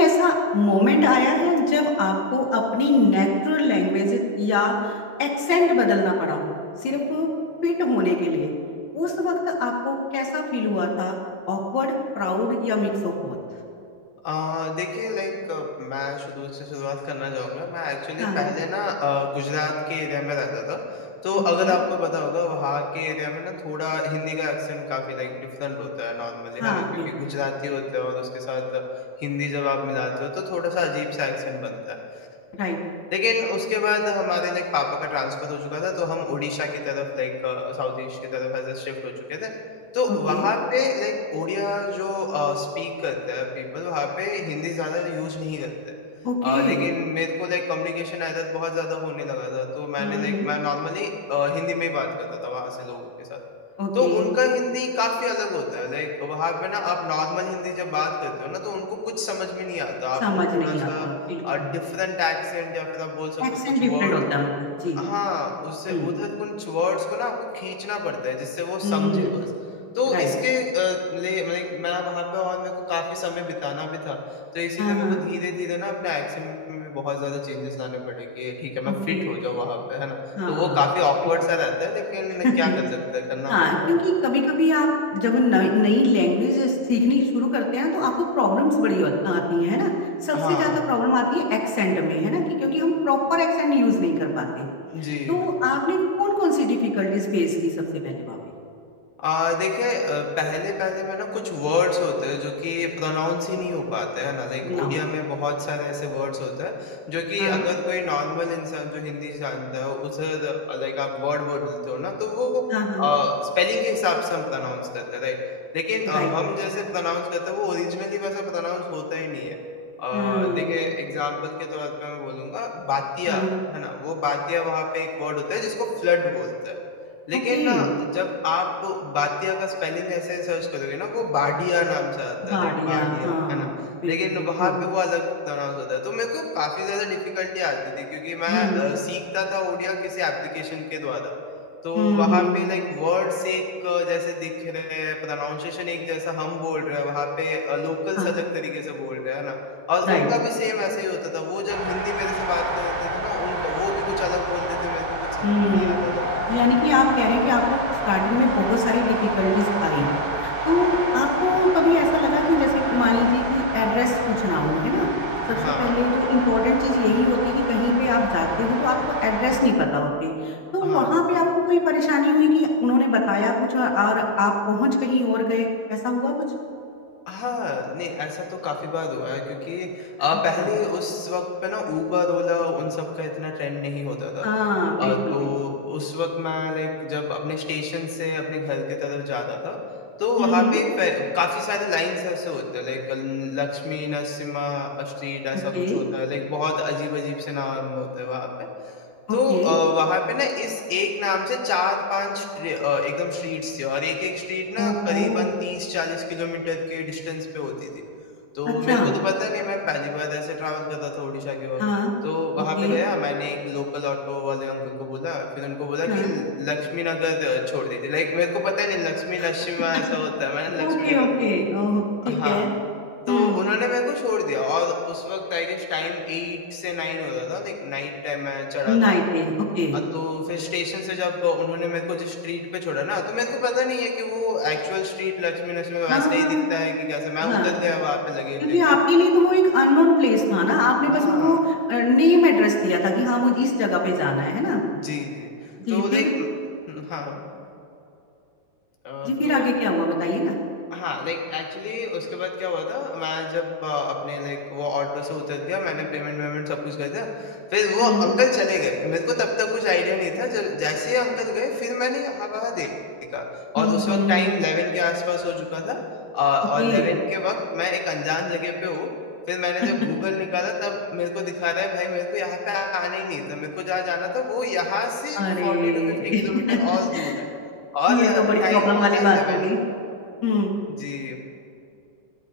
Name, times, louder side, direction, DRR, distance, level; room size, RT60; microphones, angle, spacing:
voice 1, 0.0-6.5 6.8-7.3 7.6-8.5 8.9-11.2 11.5-13.4 18.2-18.5 21.5-21.8 26.6-27.1 32.6-32.8 40.1-40.5 46.2-46.8 50.0-50.5 53.8-54.2 60.2-61.4 63.4-65.0 65.9-66.1 68.8-69.3 70.1-70.3 74.8-75.2 78.8-79.3 80.4-80.8 82.4-82.7 83.5-89.9 90.2-94.7 95.3-98.4 104.6-105.0 107.4-107.7 112.7-113.1 116.1-116.3 120.1-120.8 123.3-123.6 127.3-127.8 132.4-134.3 134.6-134.7 138.5-138.8 141.9-142.7 148.2-148.3 150.0-150.2 155.4-156.0 156.5-157.8 158.0-160.1 160.4-165.1 165.5-176.3 180.5-180.7 184.4-185.4 185.7-185.8 190.4-190.8 195.7-196.0 199.3-199.7 204.8-205.5 208.6-209.1 211.8-212.1 212.6-213.0 216.1-216.3 219.4-219.5 220.8-222.7 223.3-223.6 228.9-229.9 236.1-236.7 237.4-237.9 238.6-241.6 241.9-244.8 245.9-246.3 249.2-250.5 258.0-258.3 263.8-264.5 266.8-267.0 269.8-269.9 275.3-277.3 278.1-279.8 280.4-280.7, left 2 dB, 55° left, -1 dB, 1.4 m, -22 dB
voice 2, 14.2-28.8 29.2-32.3 33.1-39.5 39.9-45.9 46.4-53.4 53.9-61.1 61.4-63.5 63.8-64.5 65.0-69.5 69.9-80.2 80.5-83.5 83.8-84.0 90.3-90.8 94.9-95.5 99.2-112.7 113.0-115.4 115.7-119.6 120.0-126.8 127.3-133.7 134.1-141.3 141.8-149.6 149.9-156.3 156.8-157.0 165.5-166.0 170.8-171.2 177.3-184.5 185.0-189.8 190.2-198.9 199.3-208.0 208.5-211.8 212.2-221.5 222.2-222.6 223.3-229.2 229.9-239.0 241.1-241.6 244.9-246.5 246.9-247.4 249.0-249.7 250.9-262.9 263.3-263.5 263.7-266.0 266.3-269.1 269.5-277.5 277.9-279.7 281.0-281.4, left 5 dB, 70° left, 1 dB, 3.1 m, -26 dB
sound 1, 151.7-169.6, right 2 dB, 55° right, 3.3 m, -28 dB
28.0 x 12.5 x 2.7 m, 2.8 s
omnidirectional pair, 4.8 m